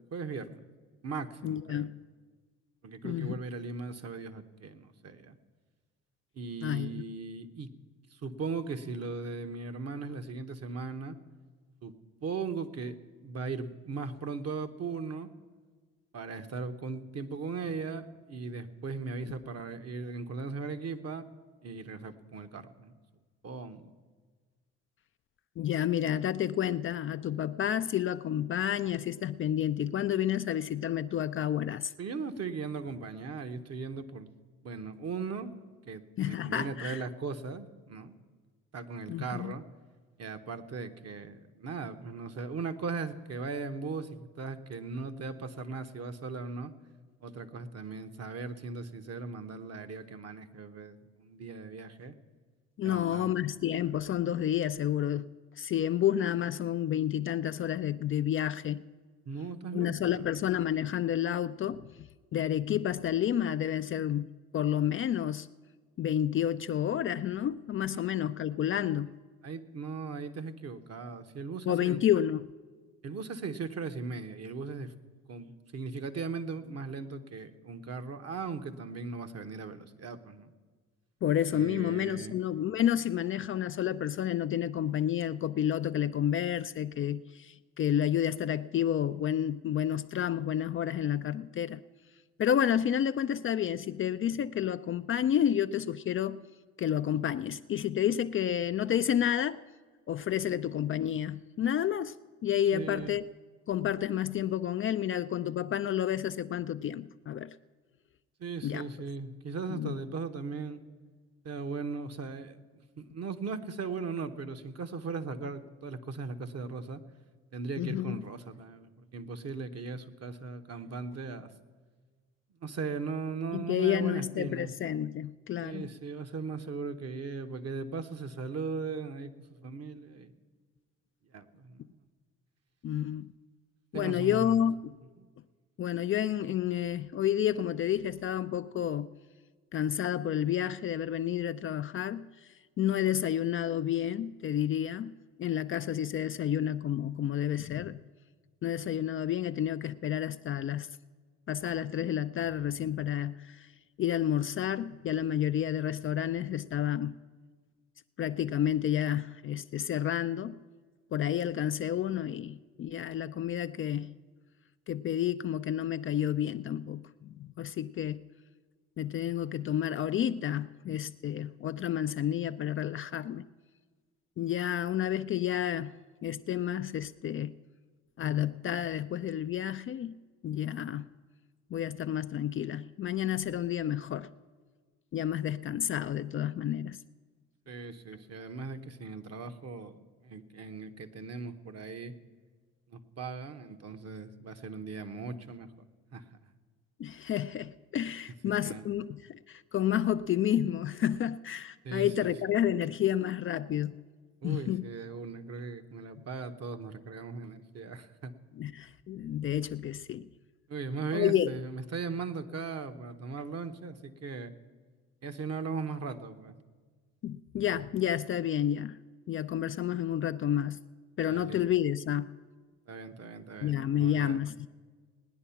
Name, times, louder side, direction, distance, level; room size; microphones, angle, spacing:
voice 1, 0.1-0.6 1.0-1.9 2.8-5.4 6.4-7.7 8.2-11.2 11.8-11.9 12.2-15.3 16.1-21.2 21.6-22.9 23.4-23.9 32.0-34.3 34.6-35.5 35.8-38.1 38.7-39.6 40.2-46.7 47.2-52.2 52.8-53.3 59.3-60.2 68.8-68.9 69.4-72.0 73.0-74.9 75.3-80.5 81.5-82.3 102.7-103.2 108.4-110.8 111.4-112.6 113.0-117.0 117.5-121.5 122.6-124.7 125.6-129.3 129.6-130.3 131.3-132.0 133.9-134.6 135.2-135.3 187.7-192.1 192.9-195.7 196.1-196.2 198.5-198.9 201.8-202.3 204.4-208.3 210.7-214.5 215.2-216.5 221.3-221.6 222.9-224.4, right 4 dB, 45° right, 1.1 m, -38 dB
voice 2, 1.4-2.0 3.0-3.4 6.6-6.9 25.6-31.9 36.2-37.0 39.1-39.5 52.8-55.3 55.6-58.8 59.7-61.8 62.3-65.5 66.0-69.1 71.7-72.5 81.2-91.8 92.4-96.4 96.8-99.6 100.1-102.2 102.4-103.2 103.7-107.5 108.6-108.9 109.7-110.0 117.8-118.2 123.5-125.9 132.8-133.3 133.9-135.0 135.8-139.1 139.7-142.3 142.8-145.1 145.4-148.0 148.6-150.9 151.5-153.7 154.0-157.2 158.2-160.6 161.1-164.1 164.9-168.2 169.0-173.4 174.4-175.9 176.2-177.5 178.2-180.1 180.4-181.1 181.7-184.3 185.1-187.0 197.0-204.0 204.4-204.9 208.6-210.3 211.1-211.5 217.2-219.0 219.3-220.8 221.2-222.3 223.6-224.7, left 10 dB, 40° left, 0.4 m, -30 dB
18.5 x 9.8 x 5.8 m
hypercardioid pair, 60°, 34 cm